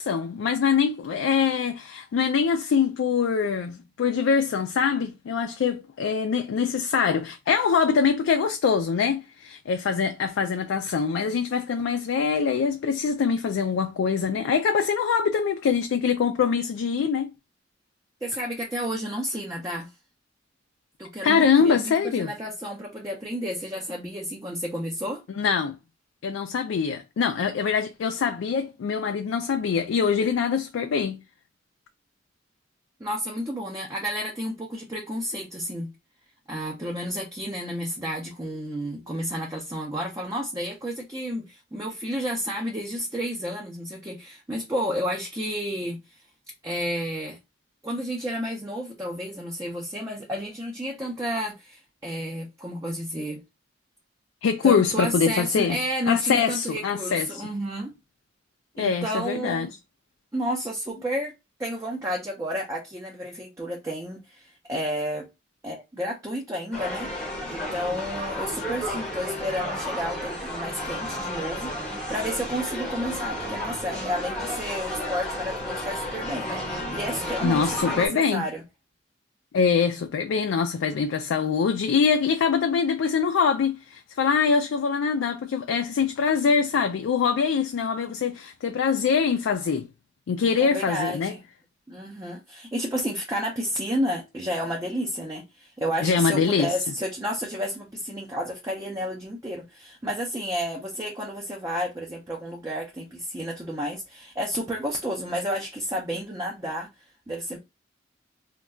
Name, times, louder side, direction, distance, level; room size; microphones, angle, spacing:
voice 1, 0.0-17.3 21.2-22.3 25.4-25.7 26.2-31.2 54.4-55.8 56.1-57.4 58.8-59.7 77.4-78.4 79.5-89.9 90.3-91.3 96.0-96.7, left 6 dB, 85° left, 0.3 m, -24 dB
voice 2, 18.2-19.9 21.0-25.2 33.0-35.9 36.5-46.0 46.6-47.4 47.8-53.4 54.6-57.9 58.8-59.7 60.3-61.3 61.6-65.3 65.6-67.1 67.5-78.6 90.6-91.4 91.9-106.9 107.3-107.6, equal, 15° right, 0.5 m, -31 dB
sound 1, 66.7-78.1, left 1 dB, 5° left, 0.8 m, -32 dB
2.3 x 2.2 x 3.5 m
head